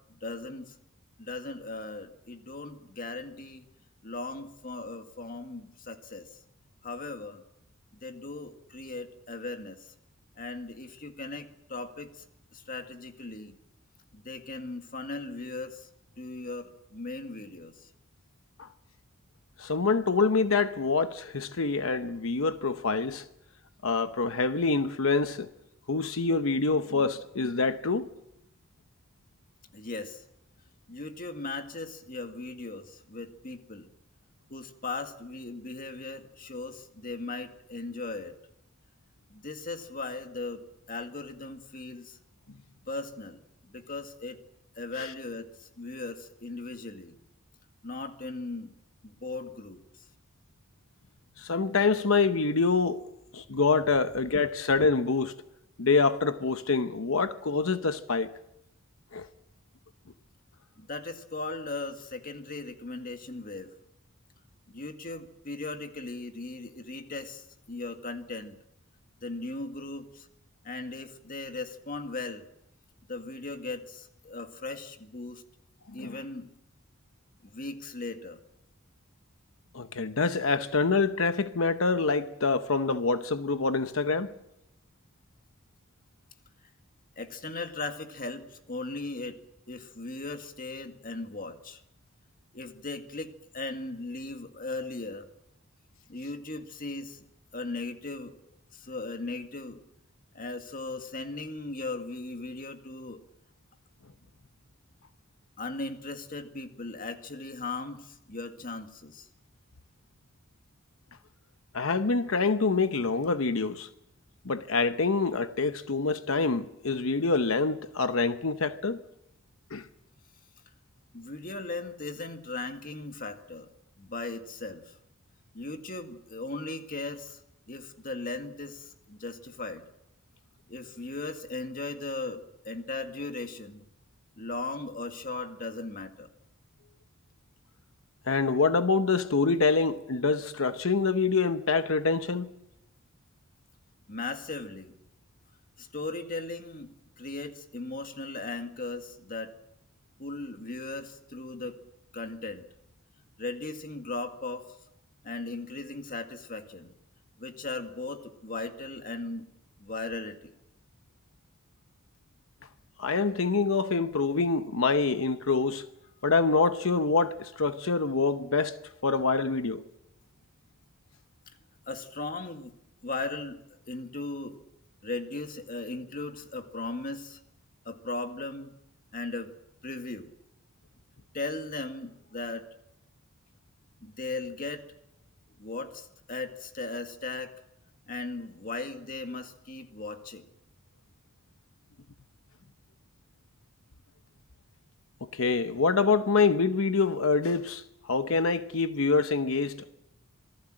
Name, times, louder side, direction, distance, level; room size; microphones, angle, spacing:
voice 1, 0.1-0.8 1.2-3.6 4.0-6.3 6.8-7.4 8.0-9.9 10.4-12.2 12.5-13.6 14.1-15.9 16.2-17.9 29.7-30.2 30.9-33.9 34.5-38.4 39.3-42.2 42.9-44.4 44.8-47.2 47.8-48.7 49.0-49.8 60.8-63.7 64.7-68.6 69.2-70.3 70.6-72.4 73.1-75.4 75.9-76.5 77.5-78.4 87.2-89.4 89.7-91.8 92.5-95.3 96.1-97.2 97.5-98.4 98.7-99.8 100.3-103.2 105.6-109.3 121.1-123.7 124.0-125.0 125.5-127.4 127.7-129.9 130.7-133.9 134.4-136.3 144.1-144.9 145.8-149.5 150.2-151.8 152.1-152.7 153.4-154.7 155.2-156.9 157.4-159.5 159.8-160.5 171.9-172.7 173.0-174.6 175.0-177.4 177.9-178.7 179.1-179.5 179.8-180.3 181.3-182.7 184.0-184.8 185.6-187.5 188.1-190.4, left 3 dB, 45° left, 2.0 m, -38 dB
voice 2, 19.6-23.3 23.8-25.5 25.9-28.1 45.0-45.1 51.4-55.3 55.8-58.4 59.1-59.3 76.0-76.2 79.7-84.3 111.7-113.9 114.4-119.0 119.7-119.9 138.3-142.5 163.0-165.8 166.2-168.8 169.0-169.8 195.3-199.9, left 4 dB, 85° left, 0.9 m, -26 dB
27.0 x 19.0 x 7.7 m
head